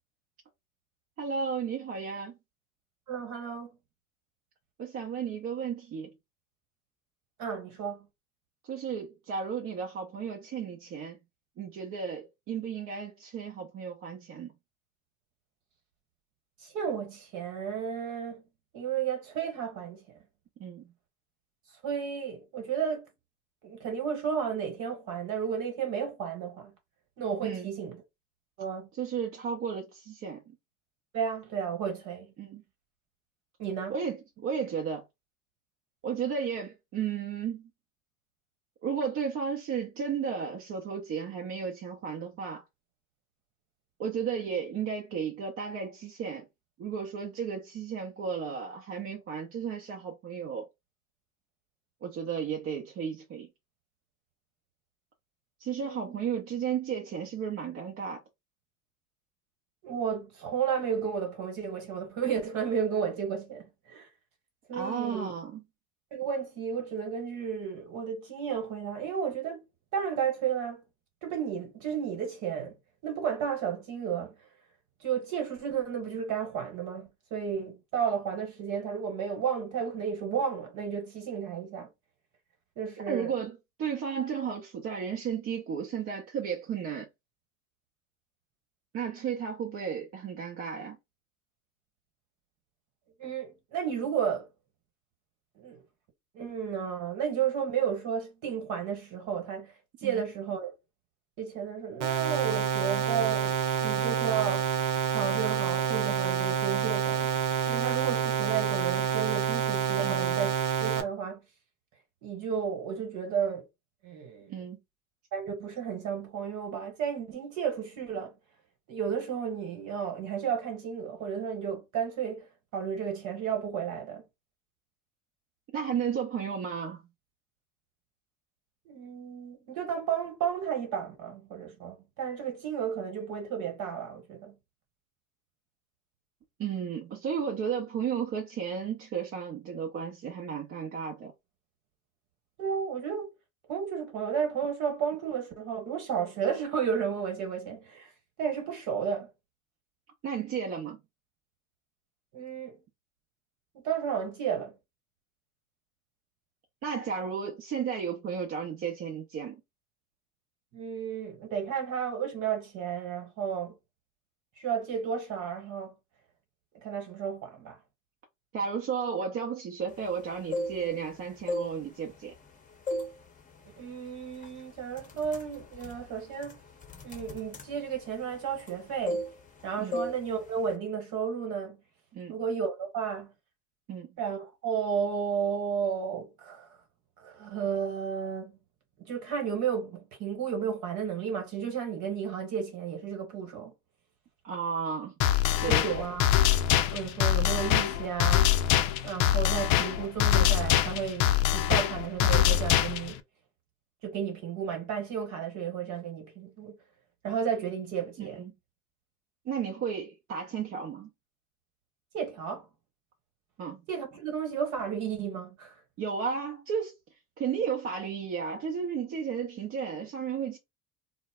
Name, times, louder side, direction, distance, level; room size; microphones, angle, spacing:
voice 1, 1.2-2.4 4.8-6.2 8.7-11.2 11.6-14.5 20.6-20.9 27.4-27.7 29.0-30.4 32.4-32.6 33.9-35.0 36.0-37.7 38.8-42.6 44.0-46.5 46.8-50.6 52.0-53.5 55.6-58.2 64.7-65.6 83.1-87.1 88.9-91.0 100.0-100.2 110.0-110.2 114.5-114.8 125.7-127.0 136.6-141.3 150.2-151.0 156.8-159.6 168.5-172.3 179.8-180.0 182.1-182.4 183.9-184.1 194.4-195.1 195.6-195.9 208.2-208.5 209.4-211.1 213.6-213.8 216.0-217.0 217.4-220.6, right 7 dB, 40° right, 0.6 m, -33 dB
voice 2, 3.1-3.7 7.4-8.1 16.6-18.4 18.7-20.0 21.8-23.1 23.6-26.7 27.2-28.0 28.6-28.9 31.1-32.3 33.6-33.9 55.8-56.2 59.8-64.1 64.7-65.3 66.1-69.6 69.9-70.8 71.2-72.7 73.0-74.3 75.0-81.9 82.8-83.3 93.2-94.5 95.6-95.8 96.3-99.7 100.0-100.7 101.4-104.6 105.1-107.3 107.7-110.5 110.8-111.4 112.2-113.6 114.0-114.5 115.3-118.3 118.9-122.4 122.7-124.2 128.8-134.5 142.6-143.3 143.7-148.1 148.4-149.3 152.3-152.8 153.7-154.7 160.7-163.7 164.6-165.9 166.8-167.8 173.8-176.6 177.0-179.2 179.6-181.8 182.3-183.3 184.2-186.7 187.2-188.5 189.0-193.7 195.7-196.3 196.9-198.5 199.0-203.2 204.0-206.8 207.2-208.4 212.1-212.7 213.9-215.8, right 7 dB, 55° right, 1.3 m, -32 dB
sound 1, 102.0-111.0, right 8 dB, 85° right, 0.6 m, -28 dB
sound 2, 170.3-171.1 171.4-172.5 172.9-173.2 173.6-173.8 174.4-174.6 174.9-178.8 179.1-179.6 179.9-180.2 180.5-180.7, left 1 dB, 20° left, 0.8 m, -35 dB
sound 3, 195.2-203.2, left 11 dB, 55° left, 0.5 m, -24 dB
2.1 x 2.0 x 3.5 m
hypercardioid pair, 75°, 35 cm